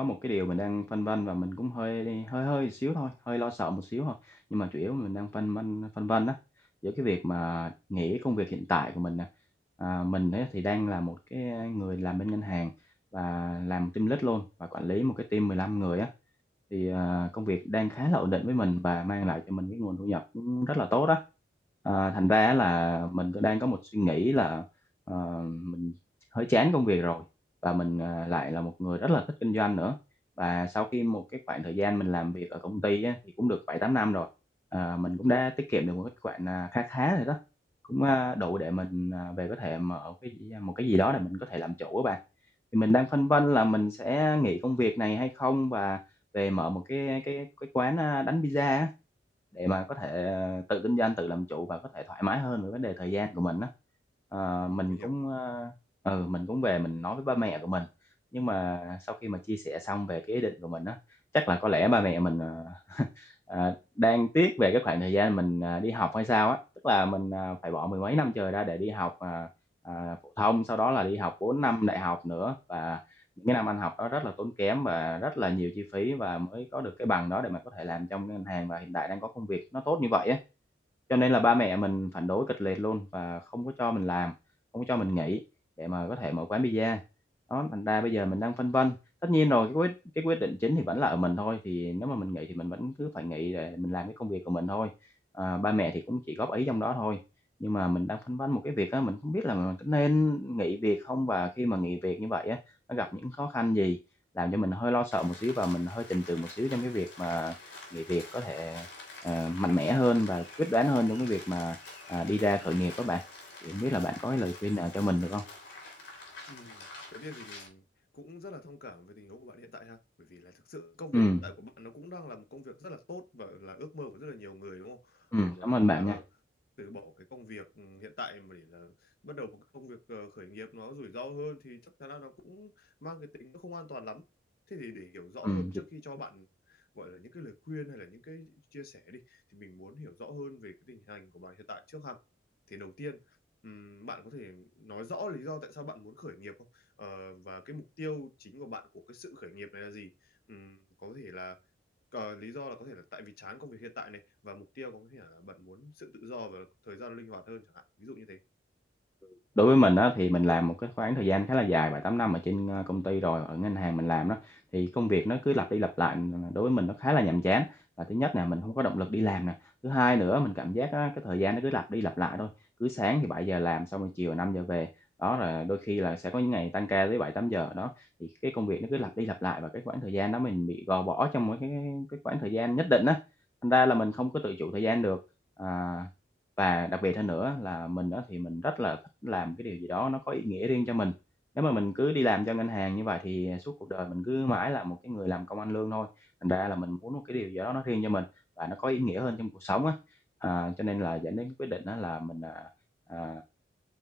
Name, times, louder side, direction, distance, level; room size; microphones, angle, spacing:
voice 1, 0.0-6.4 6.8-9.3 9.8-12.7 13.1-16.1 16.7-21.2 21.8-24.6 25.1-25.9 26.3-27.2 27.6-30.0 30.4-34.3 34.7-37.4 37.9-42.2 42.7-46.0 46.3-47.5 47.7-48.9 49.5-53.7 54.3-55.7 56.0-57.9 58.3-61.0 61.3-69.5 69.8-73.0 73.4-80.4 81.1-84.3 84.7-85.4 85.8-87.0 87.5-89.0 89.2-94.9 95.3-97.2 97.6-102.6 102.9-104.0 104.3-107.5 107.9-108.9 109.2-111.8 112.1-113.2 113.6-115.4 121.1-121.4 125.3-126.2 135.4-135.7 159.2-169.5 169.8-172.5 172.8-174.9 175.2-183.2 183.6-185.2 185.6-186.1 186.6-189.0 189.2-191.1 191.6-196.1 196.4-198.2 198.6-200.0 200.4-202.7 203.1-203.4, left 1 dB, 15° left, 0.5 m, -29 dB
voice 2, 54.7-55.1 116.5-117.8 118.1-126.2 126.8-134.2 134.7-142.2 142.7-143.2 143.6-150.1 150.5-151.6 152.1-158.4, left 2 dB, 55° left, 0.7 m, -44 dB
Rain, 105.1-117.7, left 2 dB, 80° left, 3.3 m, -47 dB
8.8 x 5.7 x 2.3 m
head